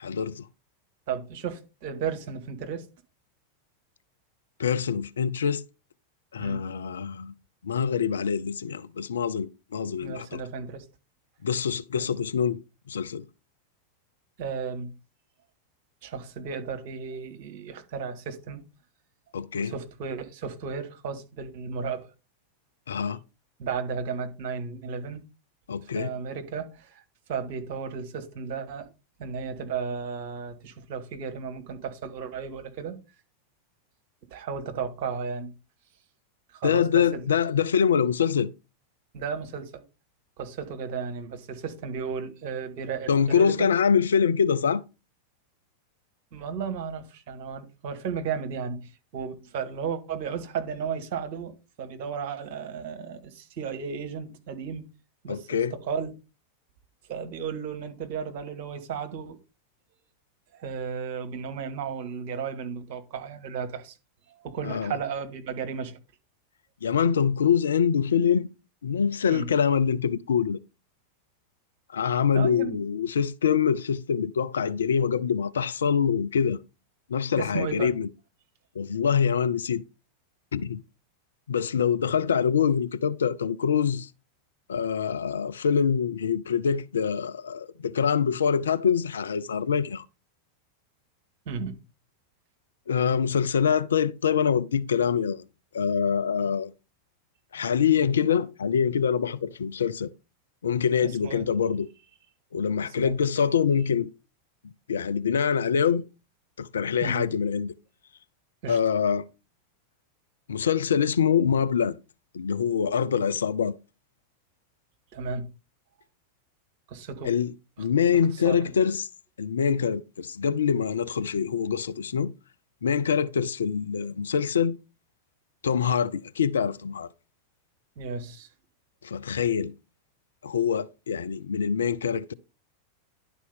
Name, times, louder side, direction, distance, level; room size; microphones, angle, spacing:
voice 1, 0.0-0.5 4.6-5.6 6.3-7.3 7.6-10.4 11.4-13.3 19.3-19.7 22.9-23.2 25.7-26.1 36.6-38.5 43.1-44.8 55.3-55.7 64.6-65.0 66.8-68.5 68.8-70.6 71.9-76.6 77.1-78.1 78.8-79.8 80.5-80.8 81.5-84.1 84.7-90.1 92.9-95.4 95.7-96.7 97.5-100.1 100.6-101.9 102.5-104.1 104.9-106.0 106.6-107.7 108.7-109.3 110.5-112.0 112.3-113.8 117.2-117.5 117.8-119.1 119.4-122.3 122.8-124.8 125.6-127.1 129.0-129.7 130.4-132.3, left 7 dB, 65° left, 0.5 m, -25 dB
voice 2, 1.1-2.9 6.4-6.6 10.0-10.9 11.9-12.1 14.4-14.9 16.0-18.6 19.6-22.1 23.6-25.2 25.8-27.0 27.3-28.9 29.2-33.0 34.3-35.5 36.5-37.3 39.1-39.8 40.4-43.7 46.3-54.9 55.2-56.1 57.1-59.4 60.5-64.0 64.3-66.0 69.3-69.5 72.3-72.8 77.4-78.0 91.4-91.7 101.0-101.5 103.0-103.1 107.0-107.3 108.6-108.8 115.1-115.5 116.9-117.3 117.8-118.6 128.0-128.5, right 6 dB, 50° right, 1.5 m, -34 dB
11.0 x 4.2 x 5.4 m
figure-of-eight pair, 90°, 0 cm